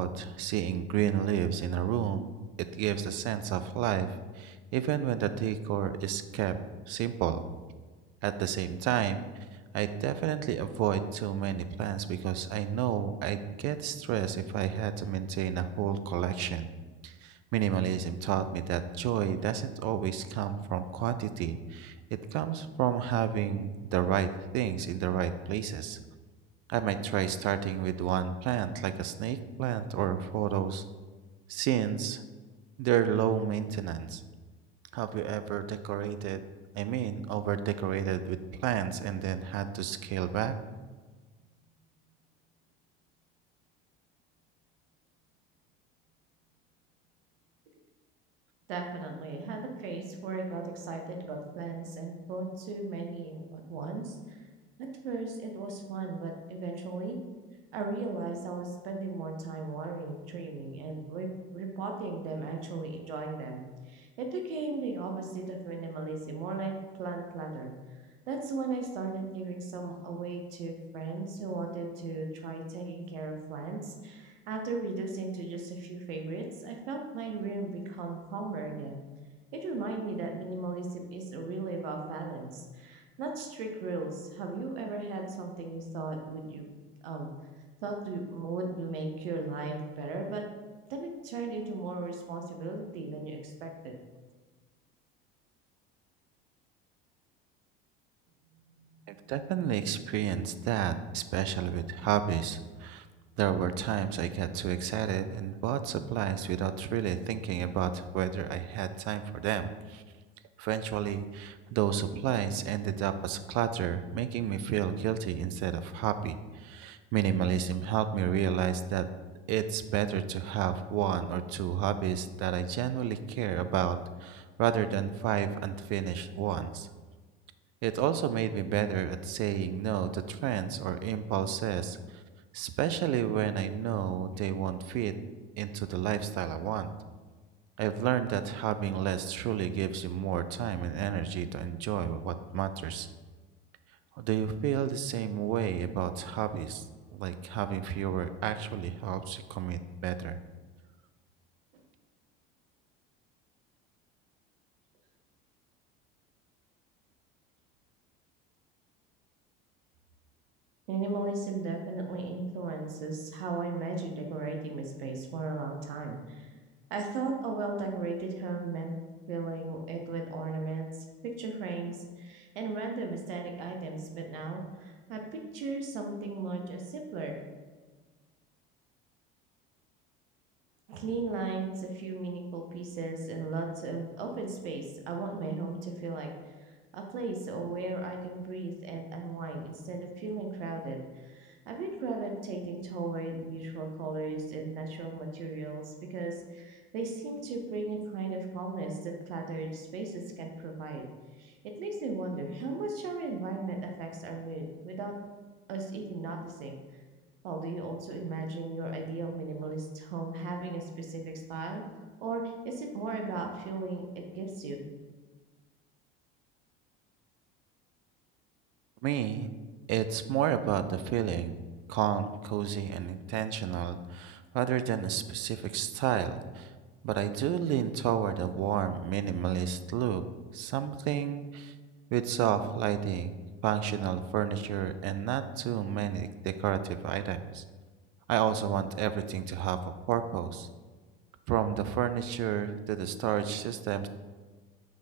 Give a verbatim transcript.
But seeing green leaves in a room, it gives a sense of life, even when the decor is kept simple. At the same time, I definitely avoid too many plants because I know I'd get stressed if I had to maintain a whole collection. Minimalism taught me that joy doesn't always come from quantity, it comes from having the right things in the right places. I might try starting with one plant like a snake plant or photos since they're low maintenance. Have you ever decorated, I mean, over decorated with plants and then had to scale back? Definitely. I had a phase where I got excited about plants and bought too many at once. At first, it was fun, but eventually, I realized I was spending more time watering, trimming, and re- repotting than actually enjoying them. It became the opposite of minimalism, more like plant clutter. That's when I started giving some away to friends who wanted to try taking care of plants. After reducing to just a few favorites, I felt my room become calmer again. It reminded me that minimalism is really about balance, not strict rules. Have you ever had something you thought would you um thought to, would make your life better, but then it turned into more responsibility than you expected? I've definitely experienced that, especially with hobbies. There were times I got too excited and bought supplies without really thinking about whether I had time for them. Eventually, those supplies ended up as clutter, making me feel guilty instead of happy. Minimalism helped me realize that it's better to have one or two hobbies that I genuinely care about rather than five unfinished ones. It also made me better at saying no to trends or impulses, especially when I know they won't fit into the lifestyle I want. I've learned that having less truly gives you more time and energy to enjoy what matters. Do you feel the same way about hobbies? Like having fewer actually helps you commit better? Minimalism definitely influences how I imagine decorating my space for a long time. I thought a well decorated home meant filling it with ornaments, picture frames, and random aesthetic items, but now I picture something much simpler. Clean lines, a few meaningful pieces, and lots of open space. I want my home to feel like a place where I can breathe and unwind instead of feeling crowded. I've been gravitating toward neutral colors and natural materials because they seem to bring a kind of calmness that cluttered spaces can provide. It makes me wonder how much our environment affects our mood without us even noticing. Well, do you also imagine your ideal minimalist home having a specific style, or is it more about feeling it gives you? For me, it's more about the feeling, calm, cozy, and intentional, rather than a specific style. But I do lean toward a warm, minimalist look, something with soft lighting, functional furniture, and not too many decorative items. I also want everything to have a purpose, from the furniture to the storage systems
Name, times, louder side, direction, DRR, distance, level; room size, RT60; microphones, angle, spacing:
voice 1, 0.0-2.4 2.7-6.5 6.9-7.5 8.2-9.2 9.7-16.7 17.0-21.9 22.3-24.3 24.5-26.0 26.7-30.8 31.5-32.2 32.8-34.2 34.9-36.4 36.7-40.5 99.1-103.0 103.4-110.0 110.6-119.0 119.5-126.9 127.8-132.2 132.5-135.1 135.6-136.9 137.8-143.1 144.2-146.8 147.1-150.4 219.0-219.5 219.9-221.6 221.9-226.7 227.0-230.2 230.5-231.7 232.1-233.4 233.6-237.6 238.3-239.8 240.1-240.7 241.5-244.1, right 10 dB, 55° right, 12 dB, 0.5 m, -31 dB
voice 2, 48.7-54.4 54.8-57.2 57.7-61.3 61.5-63.6 63.9-66.7 67.0-67.7 68.3-79.0 79.5-86.7 87.0-87.3 87.8-90.4 90.9-93.9 98.8-99.0 151.7-151.8 160.9-166.5 166.9-168.9 169.3-170.9 171.2-177.4 180.9-186.3 186.6-201.1 201.4-205.1 205.7-206.8 207.4-211.8 212.2-214.1 214.3-214.9, right 3 dB, 75° right, 3 dB, 0.9 m, -36 dB
5.9 x 3.7 x 4.3 m, 1.3 s
hypercardioid pair, 75°, 29 cm